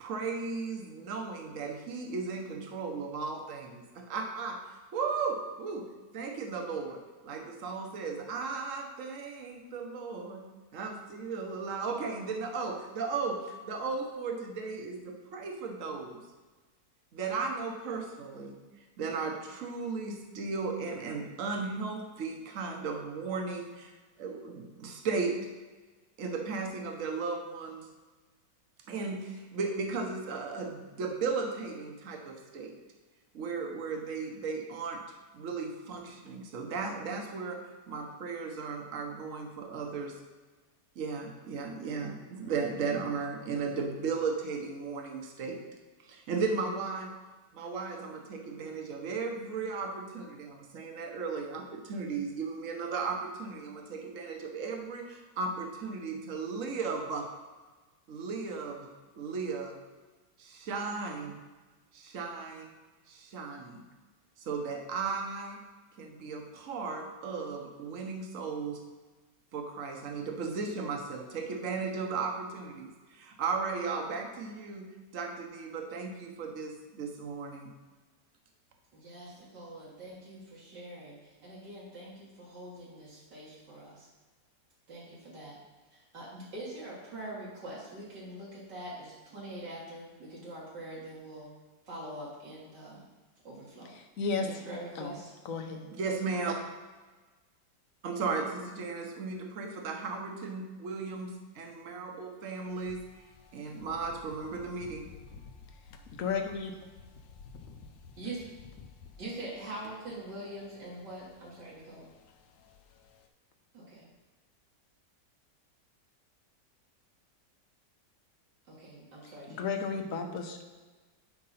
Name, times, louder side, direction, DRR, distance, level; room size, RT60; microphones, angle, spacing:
voice 1, 0.0-4.6 4.9-5.8 6.1-10.4 10.7-16.2 17.1-18.5 19.0-23.9 24.2-25.4 26.2-27.9 28.9-32.7 33.3-35.0 35.3-37.6 37.9-40.2 40.9-45.6 46.0-47.1 47.5-57.3 58.1-59.8 60.4-61.4 61.9-62.7 63.1-63.8 64.4-65.6 66.0-68.8 69.5-74.8 75.1-77.7 95.9-96.6 98.0-103.0 103.5-105.0, right 4 dB, 50° right, 3 dB, 1.2 m, -35 dB
voice 2, 78.9-84.1 84.9-85.6 85.9-91.5 91.9-93.0 93.4-93.9 94.4-95.3 108.2-108.4 109.2-112.1 113.7-114.1 118.7-119.7, right 1 dB, 80° right, -7 dB, 2.2 m, -44 dB
voice 3, 93.8-94.5 94.9-95.2 95.4-95.9 106.1-106.7 119.2-120.7, left 5 dB, 60° left, 5 dB, 1.0 m, -34 dB
sound 1, 102.7-113.3, left 5 dB, 85° left, 1.3 m, -54 dB
8.5 x 5.2 x 4.1 m, 1.3 s
omnidirectional pair, 1.9 m